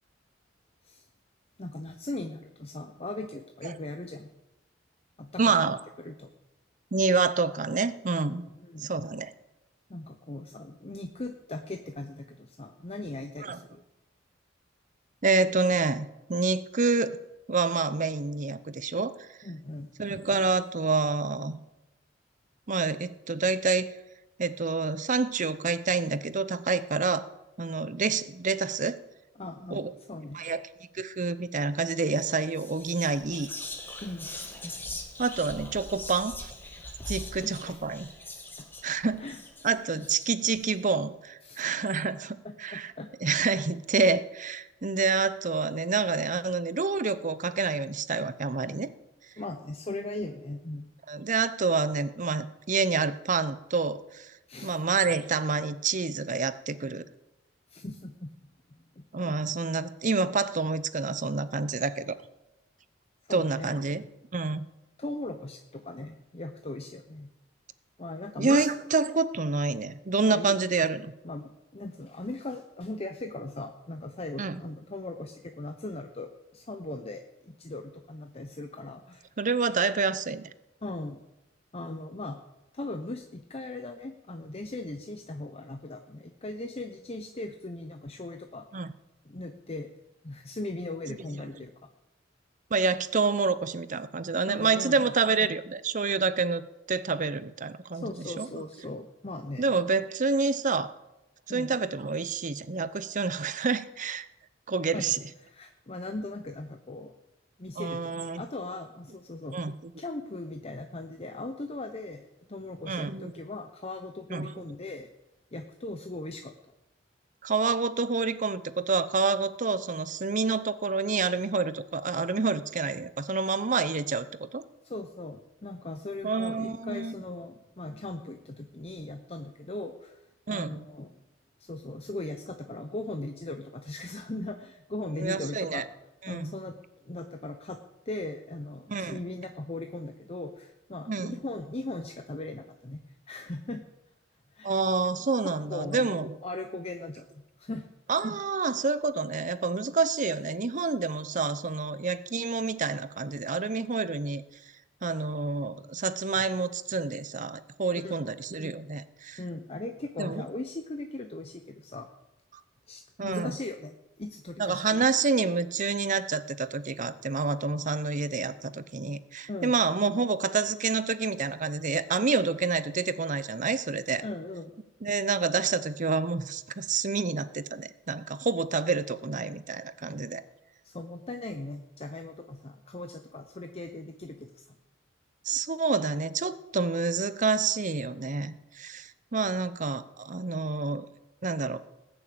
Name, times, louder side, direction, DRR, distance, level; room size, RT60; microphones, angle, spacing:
voice 1, 1.6-4.4 5.2-5.5 6.0-6.3 8.5-8.9 9.9-13.8 19.4-19.9 29.4-30.4 34.0-34.3 37.3-37.8 38.6-38.7 39.2-39.4 39.9-40.1 41.4-41.6 42.4-43.1 49.4-50.9 54.5-54.8 57.7-58.3 59.0-59.4 63.3-64.0 65.0-67.3 68.0-68.7 70.3-70.6 71.2-79.2 80.8-81.2 81.7-82.4 82.7-88.7 89.2-89.9 90.2-91.7 94.5-95.0 97.9-99.6 101.5-101.8 104.9-105.0 105.4-107.1 107.6-109.7 110.0-115.1 115.5-116.5 124.8-130.2 130.5-131.1 131.6-135.8 136.3-136.8 137.0-137.8 138.1-143.8 144.5-144.7 145.7-147.2 147.6-147.9 157.9-158.2 159.4-162.1 162.9-165.0 169.5-169.7 174.2-174.7 180.8-184.7, left 2 dB, 35° left, 6 dB, 0.8 m, -39 dB
voice 2, 5.4-5.8 6.9-8.4 8.8-9.3 13.4-13.6 15.2-17.2 17.5-19.1 20.0-21.6 22.7-23.9 24.4-27.2 27.6-29.0 29.7-29.9 30.3-30.6 30.9-33.5 35.2-36.5 37.1-38.1 38.8-39.2 39.6-42.9 43.2-48.9 51.1-54.3 54.6-57.0 59.1-62.1 63.3-64.0 64.3-64.6 68.4-71.1 74.4-74.6 79.4-80.5 88.7-88.9 92.7-98.6 99.6-100.9 101.5-104.3 104.7-105.2 107.8-108.4 109.5-109.7 112.9-113.3 114.3-114.5 117.4-124.6 126.2-127.1 130.5-130.8 135.2-135.8 136.2-136.5 138.9-139.2 141.1-141.3 144.6-146.4 148.1-154.4 155.0-159.4 160.2-160.4 163.2-163.5 164.6-174.2 175.0-180.4 185.5-191.1 191.4-191.8, right 4 dB, 45° right, 14 dB, 0.7 m, -28 dB
Whispering, 32.1-32.3 32.6-40.6, left 2 dB, 10° left, 1.5 m, -41 dB
19.5 x 7.1 x 8.6 m, 0.96 s
head